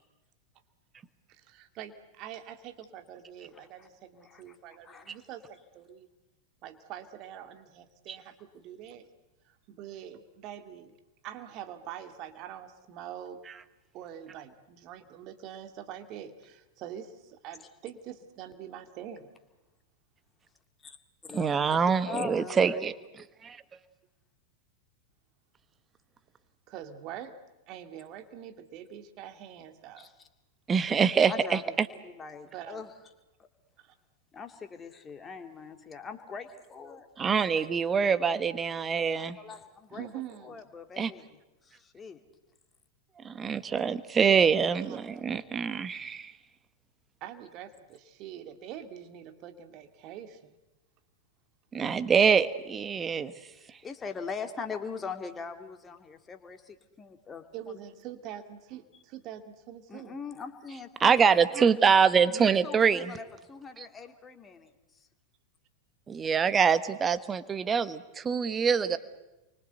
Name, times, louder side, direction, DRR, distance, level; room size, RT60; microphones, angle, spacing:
voice 1, 1.3-6.1 6.6-9.0 9.5-11.0 11.2-13.4 13.9-19.3 26.7-27.4 27.7-30.1 32.5-32.8 33.8-33.9 39.9-40.6 44.8-45.0 47.2-50.6 57.5-60.2, right 10 dB, 40° right, 8 dB, 2.3 m, -44 dB
voice 2, 3.5-3.9 4.2-4.6 4.8-5.2 20.8-21.0 21.2-21.7 22.0-22.9 30.0-30.1 31.2-32.9 34.3-37.1 39.1-40.1 40.4-41.4 41.6-42.2 53.6-57.8 59.9-61.3 62.3-64.7 68.6-69.0, left 5 dB, 20° left, 6 dB, 2.5 m, -42 dB
voice 3, 21.3-22.9 23.4-23.6 30.7-31.9 37.2-39.4 41.0-41.1 43.2-46.3 51.7-53.3 61.0-63.1 63.8-63.9 66.1-69.0, right 6 dB, 20° right, 13 dB, 1.3 m, -25 dB
29.0 x 24.0 x 8.1 m, 1.0 s
figure-of-eight pair, 90°, 0 cm